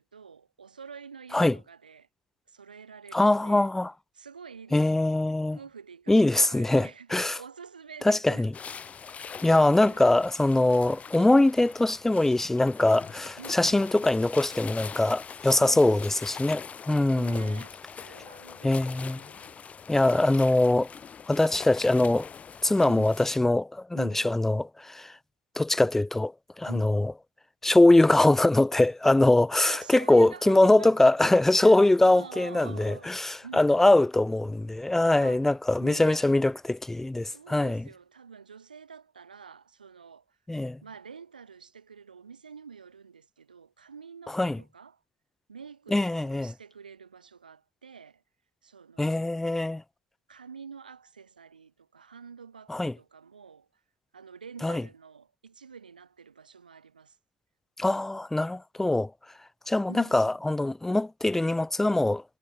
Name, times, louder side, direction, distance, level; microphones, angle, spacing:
voice 1, 0.0-2.1 2.5-3.7 4.1-5.2 5.5-8.5 9.8-10.1 13.4-14.0 15.5-16.1 17.1-19.6 22.9-23.1 23.9-24.4 26.6-27.0 29.5-31.0 31.5-33.1 33.4-33.7 35.2-35.5 35.8-36.3 37.2-40.4 40.8-45.0 45.5-48.2 48.6-49.5 50.3-53.7 54.1-57.2 59.9-60.3, right 6 dB, 80° right, 6.5 m, -47 dB
voice 2, 3.1-3.9 4.7-5.6 6.1-7.4 8.0-8.5 9.4-17.6 18.6-19.2 19.9-20.9 21.3-22.3 22.6-25.1 25.6-27.1 27.6-37.8 40.5-40.8 44.3-44.6 45.9-46.5 49.0-49.8 52.7-52.9 54.6-54.8 57.8-59.1 59.7-62.2, left 2 dB, 5° left, 0.5 m, -23 dB
sound 1, 8.5-23.4, left 6 dB, 30° left, 4.2 m, -43 dB
figure-of-eight pair, 65°, 5 cm